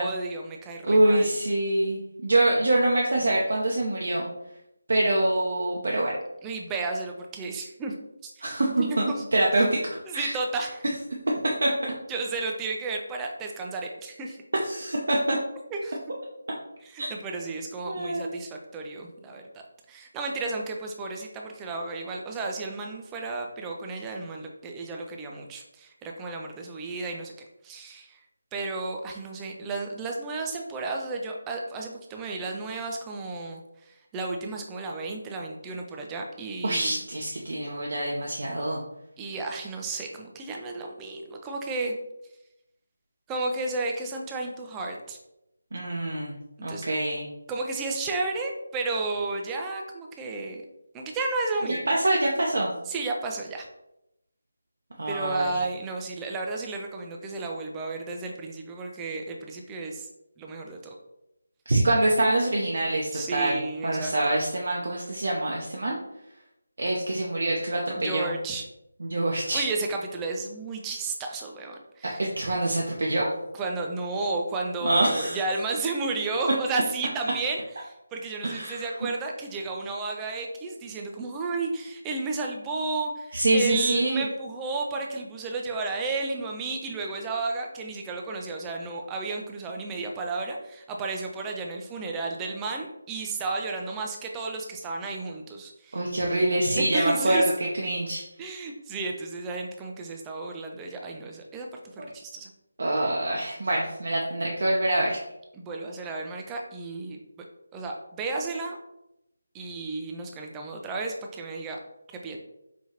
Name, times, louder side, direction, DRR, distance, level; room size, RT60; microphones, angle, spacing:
voice 1, 0.0-1.3 6.4-7.9 8.2-9.2 10.1-10.8 12.1-14.4 15.7-16.0 16.8-19.6 19.9-27.3 27.6-28.2 28.5-37.0 39.2-42.0 43.3-45.2 46.7-46.9 47.5-50.6 50.9-51.9 52.9-53.7 55.1-60.1 60.4-60.9 63.1-64.4 68.0-68.6 69.5-72.2 73.5-96.0 96.8-97.5 98.4-102.5 105.6-107.2 107.7-108.8 109.5-111.8 112.2-112.4, right 3 dB, 10° right, 1 dB, 0.4 m, -33 dB
voice 2, 0.8-4.3 4.9-6.1 8.4-10.3 11.6-11.9 14.6-15.4 17.0-17.1 17.9-18.3 36.6-38.8 45.7-47.3 51.7-52.7 55.0-55.6 61.7-66.0 66.8-68.3 69.0-69.7 72.2-73.3 74.8-75.4 78.4-78.9 83.3-84.3 95.9-97.4 97.8-98.2 102.8-105.2, right 1 dB, 55° right, -2 dB, 0.6 m, -25 dB
4.9 x 2.6 x 2.8 m, 0.86 s
figure-of-eight pair, 155°, 0 cm